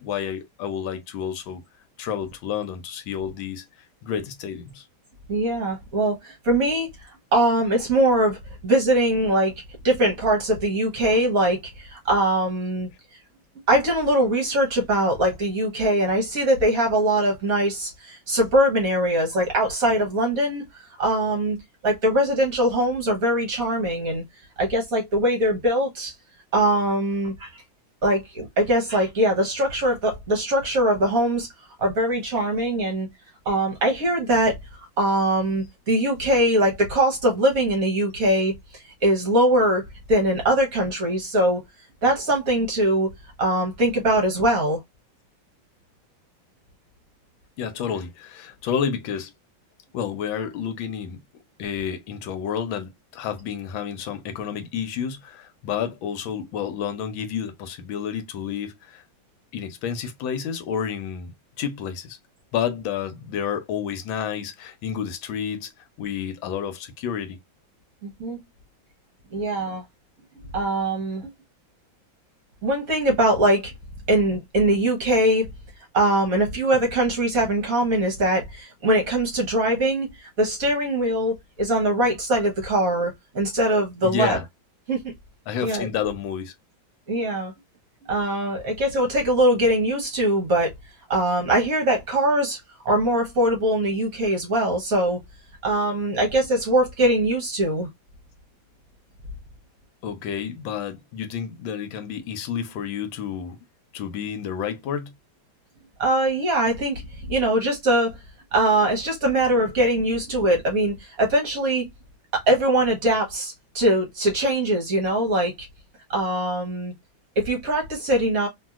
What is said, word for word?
why I, I would like to also travel to London to see all these great stadiums. Yeah. Well, for me, um, it's more of visiting like different parts of the U K. Like, um, I've done a little research about like the U K, and I see that they have a lot of nice suburban areas, like outside of London. Um, like the residential homes are very charming, and I guess like the way they're built. Um, like I guess like yeah, the structure of the the structure of the homes are very charming, and um, I hear that um, the U K, like the cost of living in the U K, is lower than in other countries. So that's something to um, think about as well. Yeah, totally, totally. Because well, we are looking in uh, into a world that have been having some economic issues, but also well, London give you the possibility to live in expensive places or in cheap places, but that they are always nice, in good streets, with a lot of security. Hmm. Yeah. Um, One thing about like in in the U K um, and a few other countries have in common is that when it comes to driving, the steering wheel is on the right side of the car instead of the left. Yeah, I have Yeah, seen that on movies. yeah. Uh, I guess it will take a little getting used to, but um, I hear that cars are more affordable in the U K as well. So um, I guess it's worth getting used to. Okay, but you think that it can be easily for you to to be in the right part? Uh, yeah, I think you know, just a, uh, it's just a matter of getting used to it. I mean, eventually, uh, everyone adapts to to changes. You know, like, um, if you practice it enough.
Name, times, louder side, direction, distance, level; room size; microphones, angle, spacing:
voice 1, 0.0-1.6 2.0-3.6 4.0-4.8 47.6-49.3 49.9-51.2 51.6-59.0 59.5-61.3 61.6-62.2 62.5-65.7 66.0-67.4 84.0-84.4 85.5-86.5 100.0-103.6 103.9-105.1, left 8 dB, 80° left, 1.4 m, -30 dB
voice 2, 5.3-8.4 8.6-9.5 9.8-12.9 13.7-21.6 21.8-24.2 24.6-26.1 26.5-27.6 28.0-31.5 31.8-33.1 33.5-34.6 35.0-41.6 42.0-43.1 43.4-44.8 68.0-68.4 69.3-69.8 70.5-71.3 72.6-73.7 74.1-75.5 75.9-84.4 84.9-85.1 85.6-85.9 87.1-87.5 88.1-90.7 91.1-95.2 95.6-97.9 106.0-108.2 108.5-111.9 112.3-115.7 116.1-116.9 117.4-118.5, right 1 dB, 55° right, 1.1 m, -22 dB
3.0 x 2.7 x 2.3 m
omnidirectional pair, 2.2 m